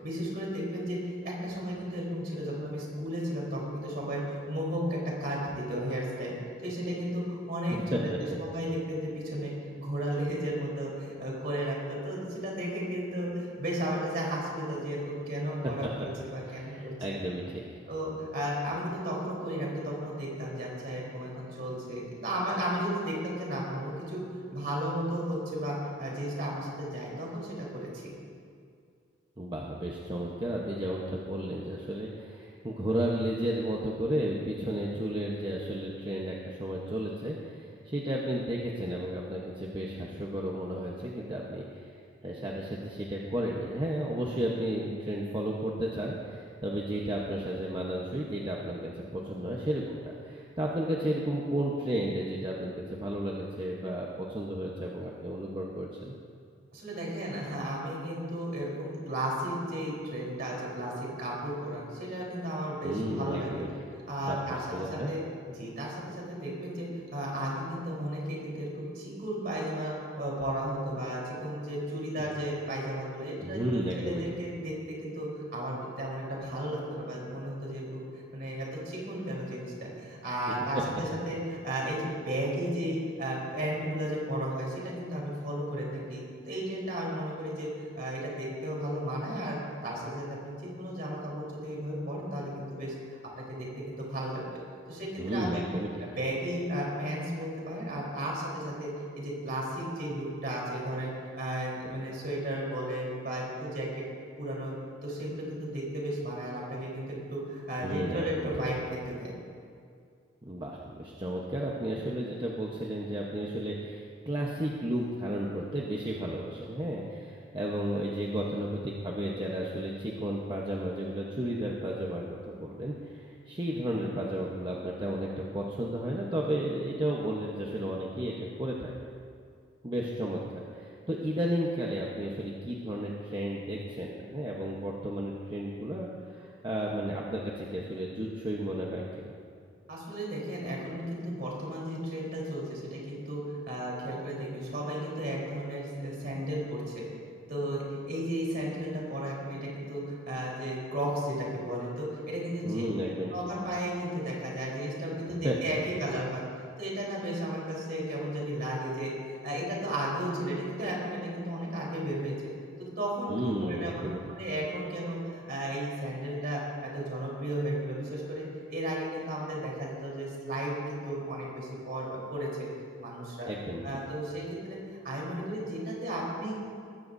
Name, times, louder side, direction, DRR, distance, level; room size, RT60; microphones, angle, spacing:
voice 1, 0.0-6.3 6.6-8.1 8.4-17.2 17.9-24.2 24.5-28.2 56.7-63.6 64.1-65.2 65.5-78.1 78.3-94.4 94.9-95.6 96.0-98.9 99.2-104.1 104.4-104.7 105.0-109.3 139.9-147.1 147.5-152.8 153.3-156.4 156.8-159.1 159.4-162.3 162.8-172.7 173.0-173.5 173.8-174.8 175.0-176.6, right 1 dB, 50° right, -4 dB, 3.9 m, -34 dB
voice 2, 16.4-17.6 29.4-41.9 42.2-56.1 62.8-63.7 64.3-65.1 72.2-72.3 73.4-74.2 95.2-96.1 107.8-108.5 110.4-128.9 129.8-139.4 152.6-153.3 155.4-155.5 163.3-164.2 173.4-174.0, right 1 dB, 25° right, -3 dB, 1.0 m, -33 dB
20.0 x 14.5 x 2.7 m, 2.2 s
head